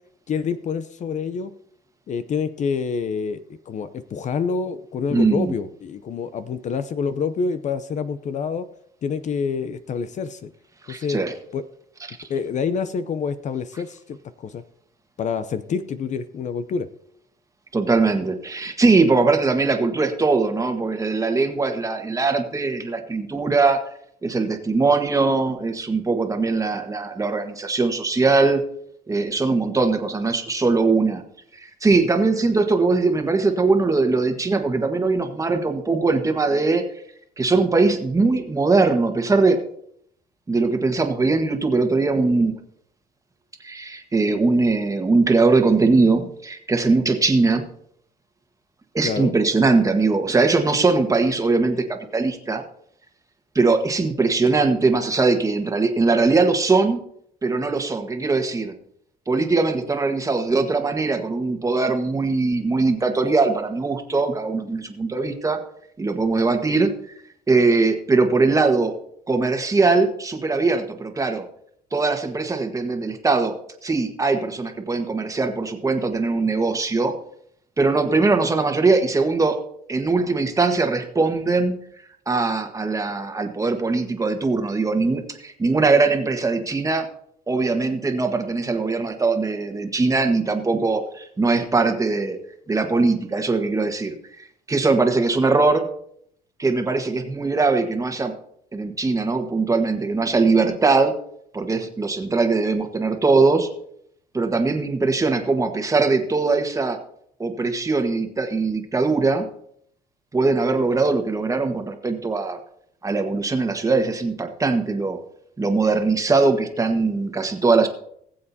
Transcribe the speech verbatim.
quieren imponerse sobre ellos, eh, tienen que como empujarlo con algo Mm, propio y como apuntalarse con lo propio y para ser apuntalados tienen que establecerse. sí, Entonces, pues, eh, de ahí nace como establecer ciertas cosas para sentir que tú tienes una cultura. totalmente. Sí, porque aparte también la cultura es todo, ¿no? Porque la lengua es la- el arte, es la escritura, es el testimonio, es un poco también la, la- la organización social, eh, son un montón de cosas, no es solo una. Sí, también siento esto que vos decís, me parece que está bueno lo de, lo de China, porque también hoy nos marca un poco el tema de que son un país muy moderno, a pesar de, de lo que pensamos. Veía en YouTube el otro día un, eh, un, eh, un creador de contenido que hace mucho China. Es Claro. impresionante, amigo. O sea, ellos no son un país, obviamente, capitalista, pero es impresionante, más allá de que en, reali- en la realidad lo son, pero no lo son. ¿Qué quiero decir? Políticamente están organizados de otra manera, con un poder muy, muy dictatorial, para mi gusto, cada uno tiene su punto de vista y lo podemos debatir, eh, pero por el lado comercial, súper abierto. Pero claro, todas las empresas dependen del Estado. Sí, hay personas que pueden comerciar por su cuenta, tener un negocio, pero no, primero no son la mayoría y segundo, en última instancia responden a, a la- al poder político de turno. Digo, nin- ninguna gran empresa de China obviamente no pertenece al gobierno de, Estado de, de China ni tampoco no es parte de, de la política, eso es lo que quiero decir. Que eso me parece que es un error, que me parece que es muy grave que no haya, en China, ¿no? Puntualmente, que no haya libertad, porque es lo central que debemos tener todos, pero también me impresiona cómo a pesar de toda esa opresión y, dicta- y dictadura, pueden haber logrado lo que lograron con respecto a, a la evolución en las ciudades. Es impactante lo, lo modernizado que están casi todas las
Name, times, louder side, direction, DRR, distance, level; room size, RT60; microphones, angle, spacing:
voice 1, 0.3-1.5 2.1-3.4 3.7-8.7 9.0-10.5 10.9-11.2 11.5-11.6 12.3-14.6 15.2-16.9 49.0-49.3, left 5 dB, 45° left, 13 dB, 0.6 m, -27 dB
voice 2, 5.1-5.5 10.9-11.3 12.1-12.2 17.7-23.8 24.2-28.6 29.1-31.2 31.5-36.8 37.4-39.6 40.5-42.5 43.6-47.6 48.9-52.6 53.5-57.0 57.4-58.7 59.3-65.6 66.0-66.9 67.5-68.9 69.3-71.4 71.9-73.5 73.8-77.1 77.8-79.6 79.9-81.8 82.3-87.1 87.5-92.4 92.7-95.8 96.6-98.3 98.7-101.1 101.5-103.7 104.3-107.0 107.4-109.5 110.3-112.6 113.0-115.2 115.6-117.9, right 3 dB, 20° right, 5 dB, 1.4 m, -21 dB
20.0 x 7.6 x 2.8 m, 0.69 s
cardioid pair, 110°, 17 cm